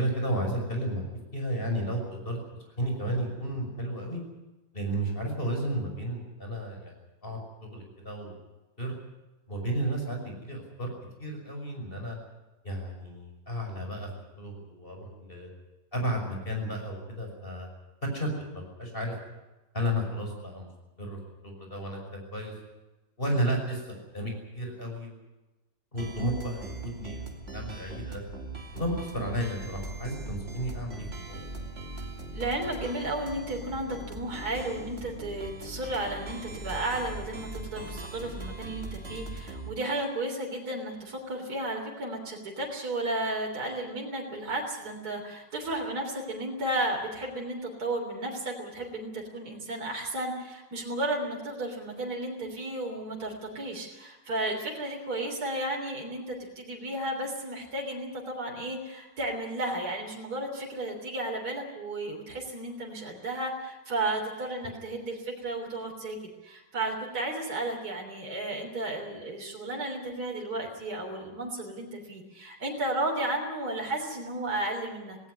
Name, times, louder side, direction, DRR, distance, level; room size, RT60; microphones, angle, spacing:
voice 1, 0.0-2.4 2.8-4.2 4.7-6.9 7.2-8.3 8.8-9.0 9.5-10.9 11.2-12.2 12.6-14.1 14.4-15.5 15.9-17.7 18.1-19.1 19.7-20.7 21.0-21.2 21.4-22.0 22.3-22.5 23.2-25.1 25.9-27.3 27.5-28.2 28.7-31.5, right 1 dB, 30° left, 2 dB, 6.0 m, -32 dB
sound 1, 26.0-39.7, right 2 dB, 35° right, 2.7 m, -40 dB
voice 2, 32.3-66.2 66.4-75.2, right 1 dB, 60° right, 0 dB, 3.9 m, -33 dB
18.5 x 17.5 x 9.7 m, 1.1 s
omnidirectional pair, 1.9 m